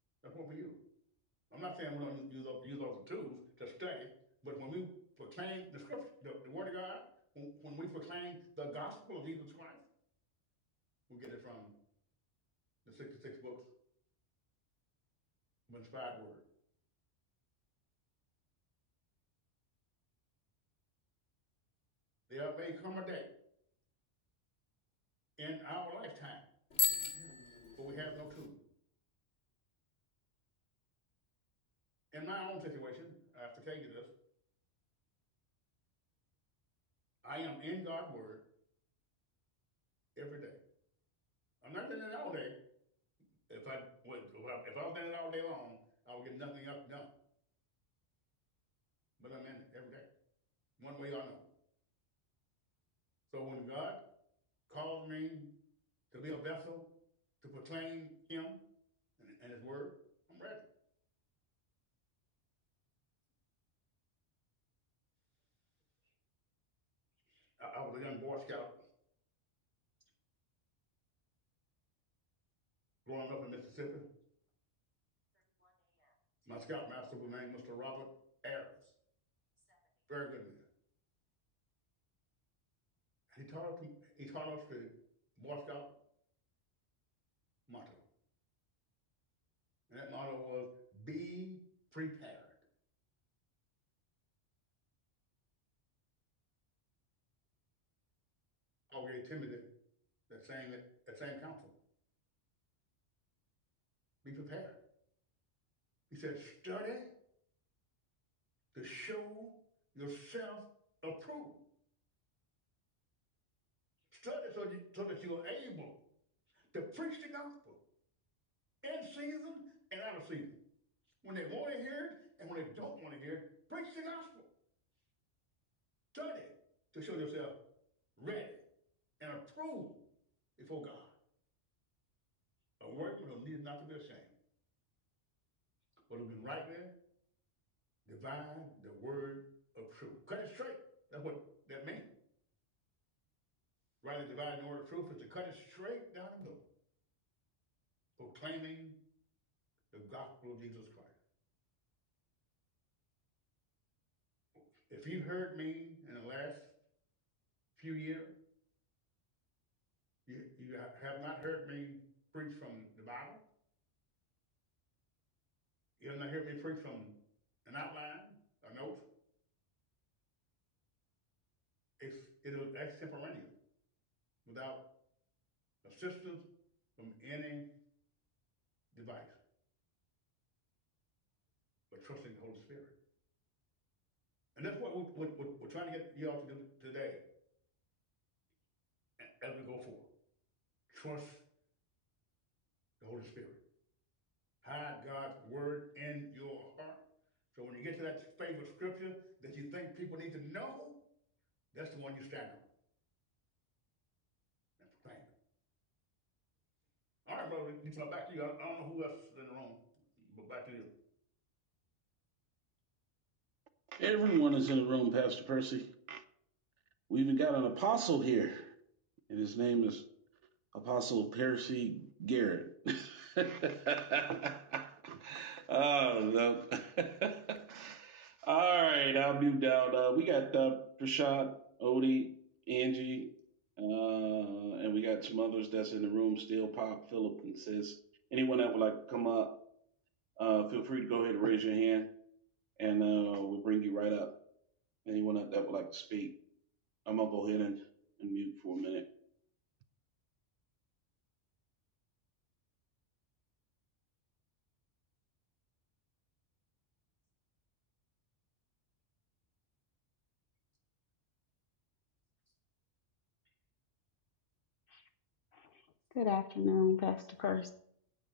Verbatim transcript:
That's one for you. I'm not saying we don't use those, use those tools to study, but when we proclaim the scripture, the, the word of God, when, when we proclaim the gospel of Jesus Christ, we get it from the sixty-six books of inspired word. There may come a day in our lifetime where we have no tool. In my own situation, I have to tell you this, I am in God's word every day. I'm not in it all day. If I, if I, if I was in it all day long, I would get nothing else done. But I'm in it every day, one way or another. So when God calls me to be a vessel to proclaim Him and, and His word, I'm ready. I, I was a young Boy Scout growing up in Mississippi. My scoutmaster was named Mister Robert Ayers. Very good man. He taught us, he taught us the Boy Scout motto. And that motto was, be prepared. I gave Timothy that same, that same counsel. Be prepared. He said, study to show yourself approved. Study so, you, so that you are able to preach the gospel in season and out of season. When they want to hear it and when they don't want to hear it, preach the gospel. Study to show yourself ready and approved before God. A workman who needs not to be ashamed, but who can rightly divide the word of truth. Cut it straight. That's what that means. Rightly dividing the word of truth is to cut it straight down the middle, proclaiming the gospel of Jesus Christ. If you've heard me in the last few years, you, you have not heard me preach from the Bible. You have not heard me preach from an outline, a note. It's, it is extemporaneous, without assistance from any device, but trusting the Holy Spirit. And that's what we're, we're, we're trying to get you all to do today as we go forward. Trust the Holy Spirit. Hide God's word in your heart. So when you get to that favorite scripture that you think people need to know, that's the one you stand on. That's the thing. All right, brother, it's back to you. I don't know who else is in the room, but back to you. Everyone is in the room, Pastor Percy. We even got an apostle here, and his name is Apostle Percy Garrett. Oh, no. All right, I'll mute down. Uh, we got uh, Prashant, Odie, Angie, uh, and we got some others that's in the room still. Pop, Philip, and says, anyone that would like to come up, uh, feel free to go ahead and raise your hand, and uh, we'll bring you right up. Anyone that, that would like to speak. I'm going to go ahead and, and mute for a minute. Good afternoon, Pastor Percy.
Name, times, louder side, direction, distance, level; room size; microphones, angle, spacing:
voice 1, 0.2-0.8 1.5-4.1 4.4-4.9 5.2-7.1 7.3-9.8 11.1-11.7 12.9-13.6 15.7-16.4 22.3-23.3 25.4-26.4 27.8-28.6 32.1-34.1 37.2-38.4 40.2-40.6 41.6-42.6 43.5-45.8 46.1-47.1 49.2-50.0 50.8-51.4 53.3-54.0 54.7-55.5 56.1-56.8 57.4-58.6 59.2-59.9 60.3-60.6 67.3-68.7 73.1-74.1 75.6-75.7 76.0-76.1 76.4-78.1 78.4-78.9 80.1-80.6 83.3-84.9 85.4-85.8 87.7-88.0 89.9-90.7 90.9-91.6 91.9-92.5 98.9-99.6 100.3-100.8 101.1-101.6 104.2-104.8 106.1-107.1 108.7-109.5 109.9-110.6 111.0-111.5 114.2-116.0 116.5-117.8 118.8-119.6 119.9-120.5 121.2-123.4 123.7-124.4 126.1-126.5 126.9-127.5 128.2-128.6 129.2-130.0 130.6-131.1 132.8-134.3 136.1-136.9 138.1-139.4 139.7-140.8 141.1-141.4 141.6-142.1 144.0-146.6 148.2-148.9 149.9-151.0 154.5-154.6 154.9-156.7 157.8-158.3 160.3-162.0 162.3-163.4 166.0-167.1 167.7-168.3 168.6-169.0 172.0-173.5 174.5-174.8 175.8-176.4 177.0-177.6 179.0-179.4 181.9-182.9 184.6-187.2 189.2-190.0 190.9-191.4 193.0-193.6 194.6-197.0 197.5-199.1 199.4-200.9 201.7-202.6 205.0-205.3 207.3-209.8 210.2-210.9, equal, 10° right, 3.7 m, -45 dB
Bicycle bell, 26.7-28.5, left 4 dB, 90° left, 2.2 m, -37 dB
voice 2, 213.9-216.2 217.1-218.7 219.3-220.1 220.7-232.4 232.7-233.3 233.8-238.0 238.3-239.6 240.4-242.1 242.8-244.4 245.1-246.3 247.1-247.8 248.2-249.0, right 6 dB, 85° right, 1.1 m, -33 dB
voice 3, 266.2-267.7, left 7 dB, 60° left, 0.7 m, -31 dB
9.7 x 8.5 x 5.3 m
omnidirectional pair, 1.2 m